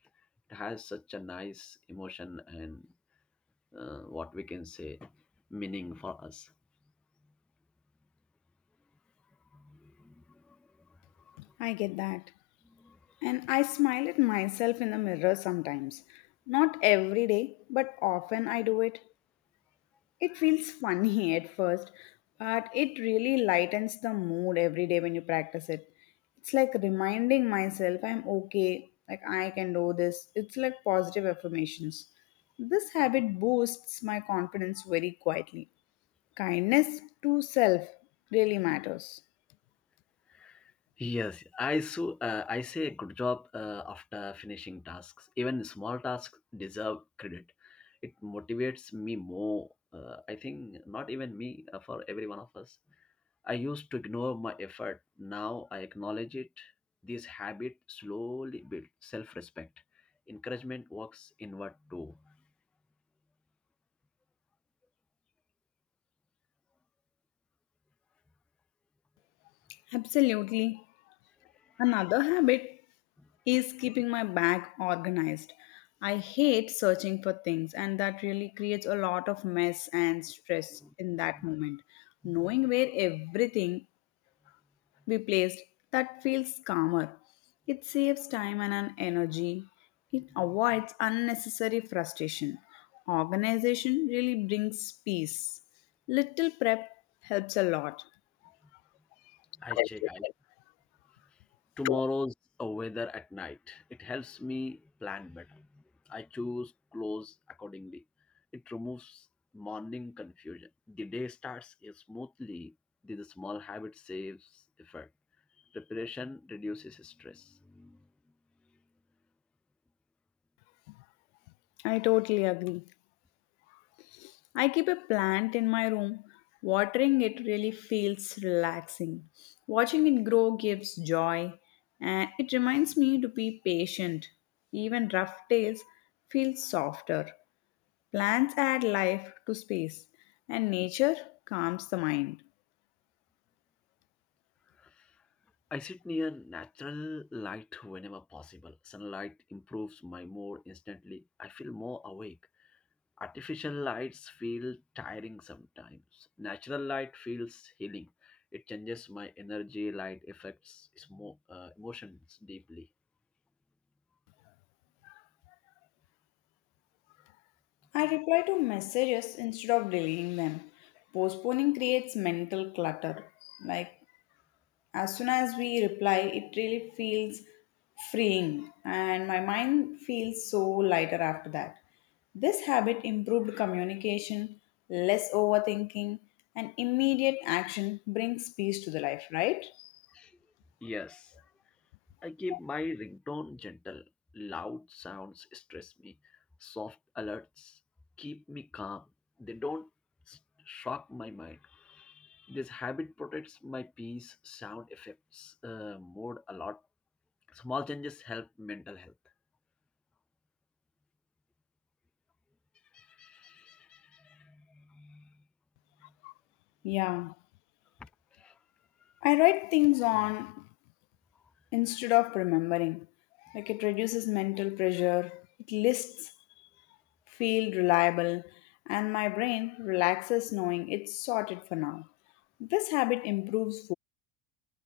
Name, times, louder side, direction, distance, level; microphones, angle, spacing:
voice 1, 0.5-2.9 3.7-5.1 5.5-6.5 9.5-11.0 11.2-11.6 12.6-13.3 40.3-40.7 41.0-53.1 53.4-56.7 57.0-59.7 60.3-62.4 71.6-71.8 73.2-73.3 80.8-81.4 82.2-82.4 90.4-90.5 99.6-100.2 101.8-108.0 108.5-109.3 109.5-112.7 113.0-115.1 115.7-118.0 144.8-145.2 145.7-152.8 153.2-162.9 190.1-190.4 190.8-191.3 192.2-194.1 194.3-197.8 198.2-199.1 199.4-199.9 200.3-206.8 207.5-209.1 212.9-215.4 216.0-216.1 218.0-218.6 219.0-219.1, left 3 dB, 5° left, 0.3 m, -40 dB
voice 2, 11.6-12.2 13.2-19.0 20.2-22.1 22.4-25.8 26.5-32.0 32.6-35.6 36.4-38.0 38.3-39.2 69.9-70.8 71.8-72.8 73.5-81.8 82.2-83.8 85.1-85.6 85.9-87.2 87.7-89.7 90.1-92.8 93.1-95.5 96.1-96.9 97.2-98.0 99.8-100.3 101.8-102.0 121.8-122.8 124.1-126.2 126.6-131.6 132.0-134.3 134.7-135.8 136.3-137.4 138.1-140.0 140.5-142.4 167.9-170.7 171.1-173.9 174.9-177.4 178.0-181.8 182.3-184.6 184.9-186.2 186.6-189.9 216.2-216.3 216.8-217.3 219.2-220.6 221.7-223.1 223.5-225.4 225.7-226.3 227.4-228.5 228.9-232.1 232.6-233.9, left 25 dB, 55° left, 0.8 m, -29 dB
figure-of-eight pair, 75°, 41 cm